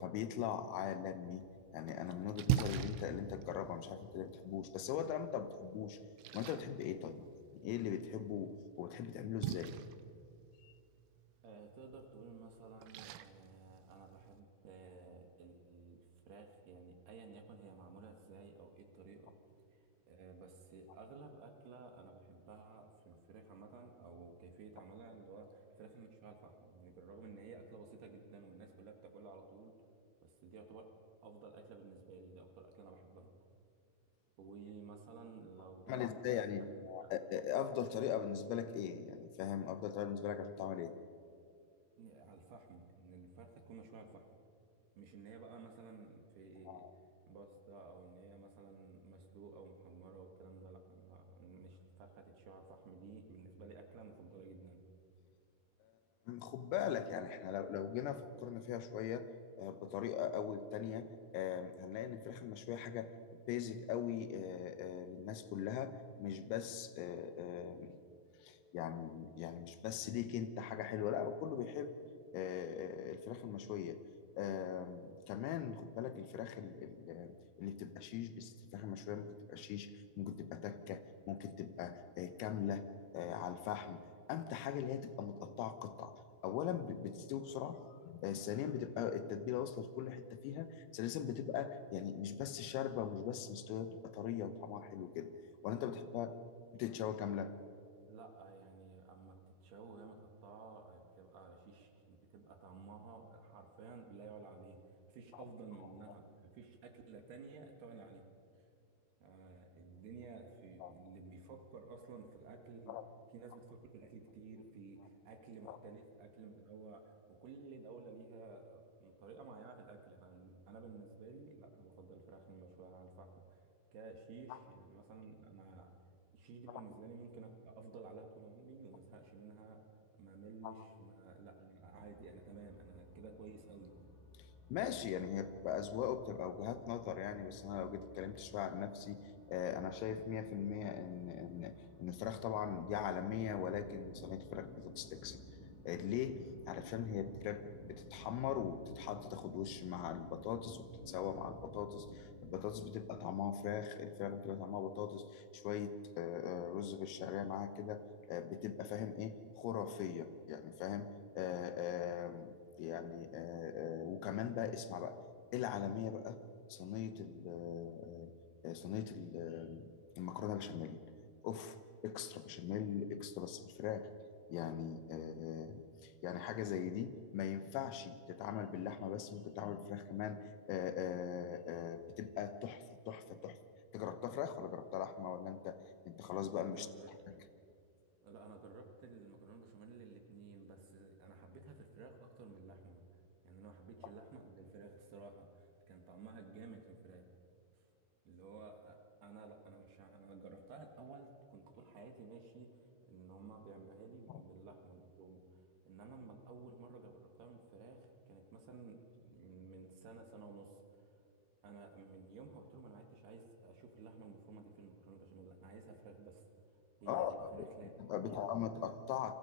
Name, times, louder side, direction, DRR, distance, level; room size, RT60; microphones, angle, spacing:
voice 1, 0.0-1.5 1.7-6.0 6.3-7.3 7.5-9.8 10.6-10.7 35.9-41.0 46.7-46.9 56.3-59.3 59.6-67.9 68.4-71.9 72.3-74.0 74.4-82.9 83.1-84.0 84.3-86.1 86.4-95.3 95.6-96.4 96.7-97.5 105.3-105.4 110.8-110.9 112.9-113.1 115.7-115.8 126.7-126.8 130.6-130.7 134.7-139.2 139.5-145.4 145.9-165.2 165.5-166.4 166.7-168.3 168.6-171.0 171.4-171.8 172.0-174.1 174.5-180.4 180.7-183.6 183.9-186.9 187.3-187.4 204.3-204.4 217.1-217.7 218.0-219.3, left 9 dB, 90° left, 11 dB, 3.8 m, -40 dB
Splash splatter, 1.4-14.4, right 11 dB, 85° right, 3.3 m, -44 dB
voice 2, 11.4-19.4 19.7-29.7 30.2-30.9 31.2-33.3 34.4-36.3 36.6-37.2 42.0-44.3 45.0-46.9 47.3-54.8 98.1-108.2 109.2-113.0 113.3-125.9 126.3-129.8 130.2-133.9 186.7-187.2 188.2-193.1 193.4-197.3 197.7-197.9 198.3-205.4 205.9-210.8 211.6-216.4 217.0-218.5, right 4 dB, 60° right, 4 dB, 3.3 m, -54 dB
sound 1, 131.9-149.1, left 3 dB, 65° left, 5.1 m, -62 dB
sound 2, 143.3-152.8, equal, 10° left, 6.9 m, -53 dB
29.5 x 23.5 x 5.3 m, 2.3 s
omnidirectional pair, 5.9 m